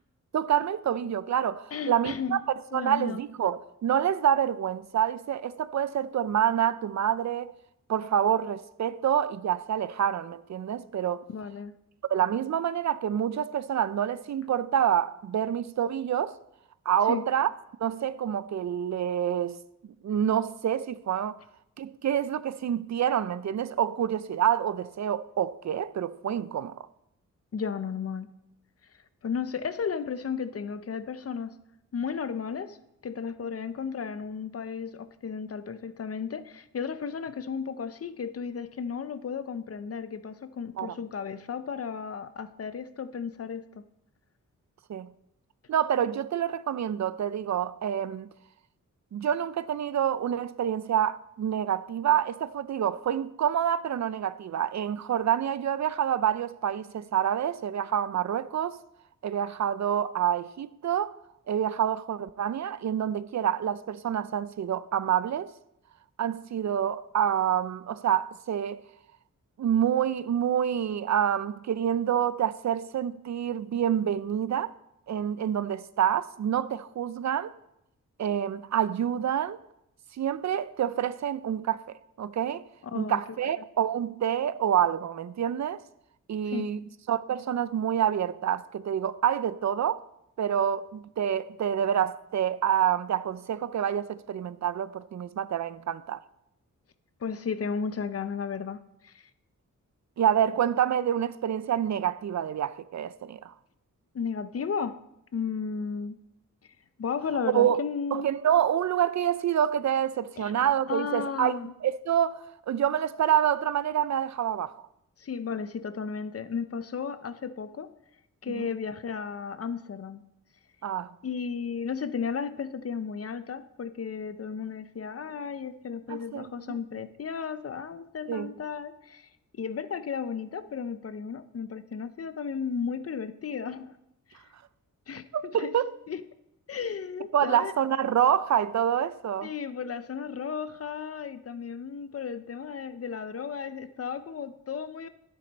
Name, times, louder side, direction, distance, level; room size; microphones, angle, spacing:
voice 1, 0.3-2.4 2.7-7.5 7.9-11.2 12.1-16.4 16.9-17.5 17.8-19.6 20.0-21.4 21.8-26.9 40.8-41.0 44.9-45.1 45.7-48.3 49.1-58.8 59.2-61.2 61.5-65.5 66.2-68.8 69.6-74.7 75.1-77.5 78.2-79.6 80.2-81.8 82.2-82.6 82.9-85.8 86.3-86.8 87.1-90.0 90.4-96.2 100.2-103.5 107.5-107.8 108.1-114.9 118.6-118.7 120.8-121.1 126.1-126.8 128.3-128.5 135.3-135.9 137.3-139.5, right 9 dB, 60° right, 0.4 m, -27 dB
voice 2, 1.7-2.4 2.7-3.2 11.3-11.7 17.1-17.3 27.5-28.3 29.2-31.6 31.9-32.8 33.0-43.8 82.9-83.2 86.5-86.8 97.2-99.3 104.1-105.0 105.3-106.2 107.0-108.3 110.4-111.7 115.2-117.9 118.4-120.2 121.2-129.3 129.6-133.9 134.3-134.4 135.1-135.2 135.6-135.7 136.1-136.2 136.7-137.7 139.4-145.1, left 6 dB, 45° left, 0.6 m, -34 dB
12.0 x 9.8 x 4.0 m
wide cardioid pair, 130°, 32 cm